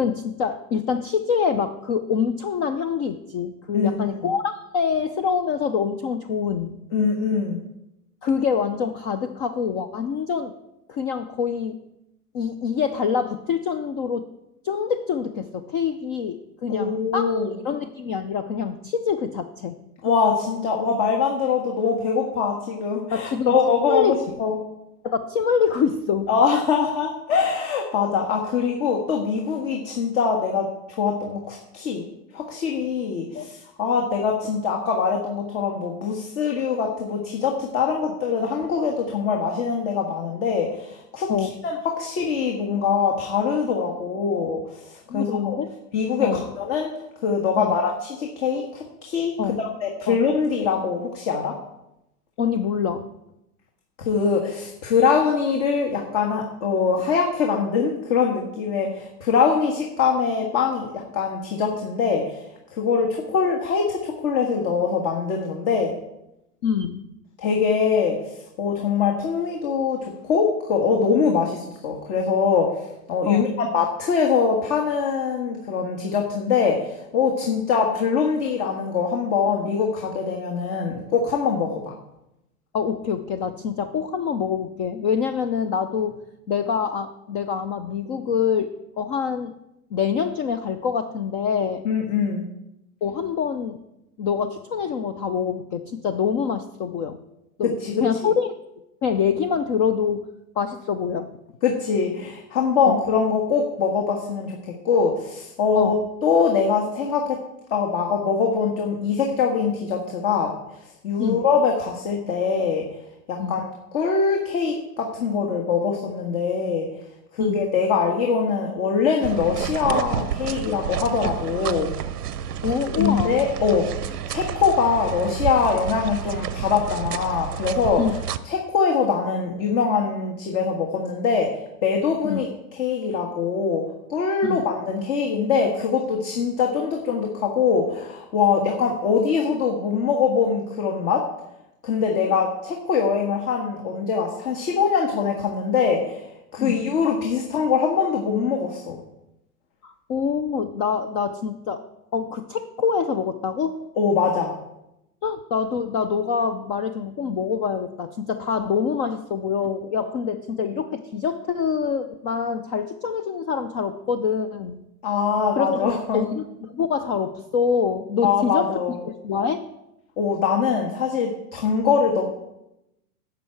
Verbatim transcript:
진짜 일단 치즈에 막 그 엄청난 향기 있지. 그 약간 음. 꼬랑내스러우면서도 엄청 좋은. 음, 음. 그게 완전 가득하고 완전 그냥 거의 이, 이게 달라붙을 정도로 쫀득쫀득했어. 케이크 그냥 빵 이런 느낌이 아니라 그냥 치즈 그 자체. 와 진짜 와 말만 들어도 너무 배고파 지금. 나 지금 너무 먹어보고 싶어. 나 침 흘리고 있어. 아 맞아. 아 그리고 또 미국이 진짜 내가 좋았던 거 쿠키. 확실히 아 내가 진짜 아까 말했던 것처럼 뭐 무스류 같은 뭐 디저트 다른 것들은 한국에도 정말 맛있는 데가 많은데 쿠키는 어. 확실히 뭔가 다르더라고. 그래서 음, 미국에 어. 가면은 그 너가 말한 치즈케이크, 쿠키, 어. 그다음에 블론디라고 혹시 알아? 언니 몰라. 그 브라우니를 약간 어, 하얗게 만든 그런 느낌의 브라우니 식감의 빵이 약간 디저트인데 그거를 초콜 화이트 초콜릿을 넣어서 만든 건데 음. 되게 어, 정말 풍미도 좋고 그, 어, 너무 맛있었어. 그래서 어, 유명한 마트에서 파는 그런 디저트인데 어, 진짜 블론디라는 거 한번 미국 가게 되면은 꼭 한번 먹어봐. 아, 오케이, 오케이. 나 진짜 꼭 한번 먹어볼게. 왜냐면은 나도 내가, 아, 내가 아마 미국을 어, 한 내년쯤에 갈 것 같은데, 음, 음. 어, 한번 너가 추천해준 거 다 먹어볼게. 진짜 너무 맛있어 보여. 너 그치, 그냥 그치. 소리, 그냥 얘기만 들어도 맛있어 보여. 그치. 한번 어, 그런 거 꼭 먹어봤으면 좋겠고, 어, 어, 또 내가 생각했, 어, 막 먹어본 좀 이색적인 디저트가 응, 유럽에 갔을 때 응, 약간 꿀 케이크 같은 거를 먹었었는데 그게 응. 내가 알기로는 원래는 러시아 케이크라고 하더라고. 오, 우와. 근데 어 체코가 러시아 영향을 좀 받았잖아. 그래서 응, 체코에서 나는 유명한 집에서 먹었는데 응, 메도브닉 케이크라고 꿀로 응. 만든 케이크인데 그것도 진짜 쫀득쫀득하고 와 약간 어디에서도 못 먹어본 그런 맛? 근데 내가 체코 여행을 한 언제 갔어? 한 십오 년 전에 갔는데 그 응. 이후로 비슷한 걸 한 번도 못 먹었어. 오, 나, 나 진짜, 어, 그 체코에서 먹었다고? 어 맞아. 헉, 나도, 나 너가 말해준 거 꼭 먹어봐야겠다. 진짜 다 너무 맛있어 보여. 야, 근데 진짜 이렇게 디저트만 잘 추천해주는 사람 잘 없거든. 아 그래가지고 진짜 맞아. 이런 정보가 잘 없어. 너 아 디저트 맞아. 되게 좋아해? 어 나는 사실 단 거를 너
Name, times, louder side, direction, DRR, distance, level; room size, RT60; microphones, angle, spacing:
voice 1, 0.0-6.8 8.2-10.5 10.9-11.8 12.3-14.3 14.6-19.8 23.1-23.6 23.9-24.2 25.0-26.3 28.1-28.2 33.4-33.5 41.3-41.5 45.1-45.8 46.2-46.5 47.6-47.8 49.4-49.6 50.1-50.2 52.4-53.1 66.6-67.0 73.3-73.5 82.7-86.2 86.5-89.5 89.9-91.9 93.0-93.8 94.2-97.2 97.6-98.5 99.0-100.3 100.6-101.3 102.8-103.0 105.7-106.0 111.2-111.4 113.4-113.6 117.4-117.7 122.6-123.4 128.0-128.1 132.2-132.4 134.4-134.7 138.6-138.7 142.1-142.3 146.6-146.7 149.8-151.9 152.1-153.9 155.2-164.8 165.5-168.8 169.0-169.6, left 7 dB, 25° left, 11 dB, 0.3 m, -25 dB
voice 2, 6.9-7.6 16.7-17.5 20.0-24.6 26.3-30.7 31.0-32.0 32.3-45.6 45.9-46.9 47.2-51.6 54.0-60.9 61.1-62.4 62.7-65.9 67.4-72.7 73.1-81.9 91.9-92.4 97.6-98.3 101.6-104.6 104.9-105.9 106.2-107.4 107.7-110.5 111.0-112.9 113.3-116.9 117.3-121.9 123.0-128.0 128.5-131.5 131.8-141.2 141.8-146.2 146.5-149.0 154.0-154.5 165.0-166.2 168.2-169.0 170.2-172.2, left 6 dB, 50° left, 1 dB, 1.7 m, -23 dB
sound 1, 119.2-128.4, right 9 dB, 85° right, 0.7 m, -30 dB
12.0 x 7.4 x 4.5 m, 0.87 s
hypercardioid pair, 100°, 46 cm